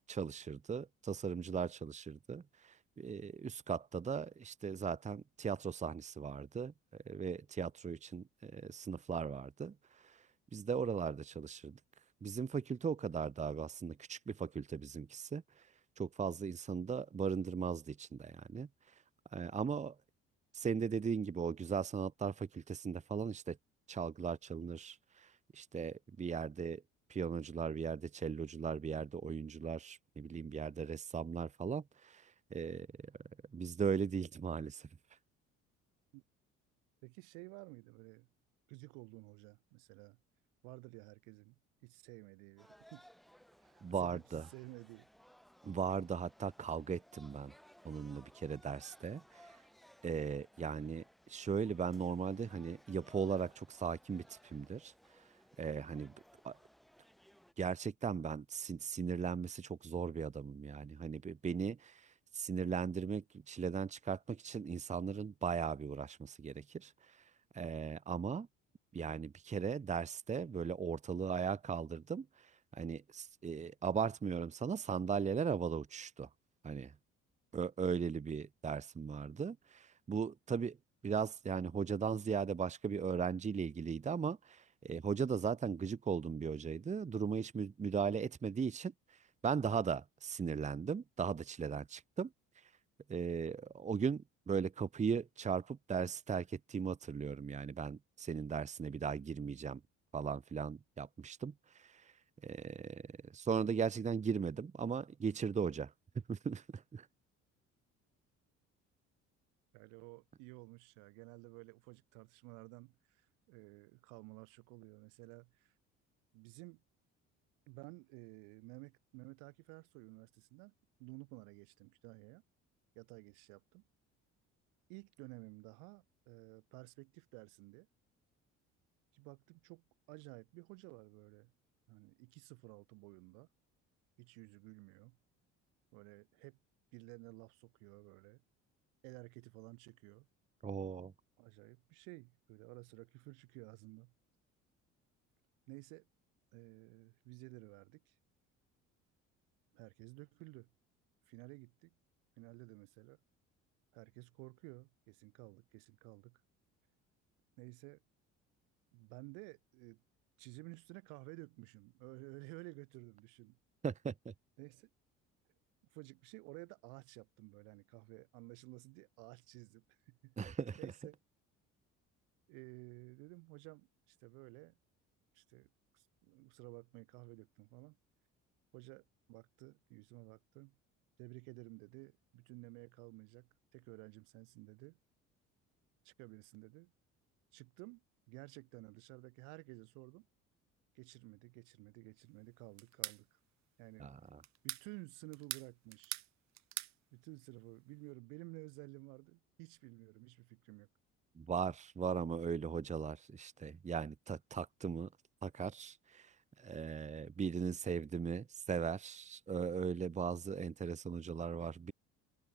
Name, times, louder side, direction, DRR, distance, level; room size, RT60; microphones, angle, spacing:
voice 1, 0.1-6.7 7.1-10.3 10.5-11.8 12.2-15.7 16.0-18.7 19.3-20.0 20.5-23.6 23.9-26.8 27.1-34.9 43.8-44.4 45.6-47.5 47.8-49.5 50.0-55.2 55.6-56.1 56.4-56.6 57.6-67.2 67.5-68.5 68.9-76.3 76.6-76.9 77.5-80.8 81.0-89.2 89.4-92.3 93.1-99.8 100.1-102.1 102.4-105.9 106.3-107.1 140.6-141.1 163.8-164.3 170.4-170.9 194.0-194.4 201.4-205.1 205.4-211.9, right 6 dB, 25° right, 0.8 m, -38 dB
voice 2, 37.0-38.3 38.7-40.2 40.6-43.1 43.6-45.1 109.7-115.7 116.3-116.8 117.7-120.7 121.0-122.4 123.0-123.8 124.9-127.9 129.1-131.5 131.9-133.5 134.2-135.2 135.9-136.6 136.9-138.4 139.0-140.3 141.4-144.1 145.7-146.1 146.5-148.1 149.7-150.7 151.3-151.9 152.4-153.2 153.9-156.4 157.6-158.0 158.9-160.0 160.4-163.6 164.6-164.9 165.9-170.3 170.8-171.1 172.5-174.8 175.3-175.7 175.9-178.0 178.7-180.8 181.2-185.0 186.1-186.9 187.5-188.0 188.3-190.3 191.0-193.4 193.8-194.1 194.6-196.2 197.1-200.9, right 33 dB, 85° right, 1.8 m, -54 dB
sound 1, 42.6-57.5, equal, ahead, 1.9 m, -63 dB
sound 2, 192.8-193.2 194.4-194.9 195.3-196.3 196.5-196.9, right 15 dB, 65° right, 1.0 m, -42 dB
open air
supercardioid pair, 80°, 30 cm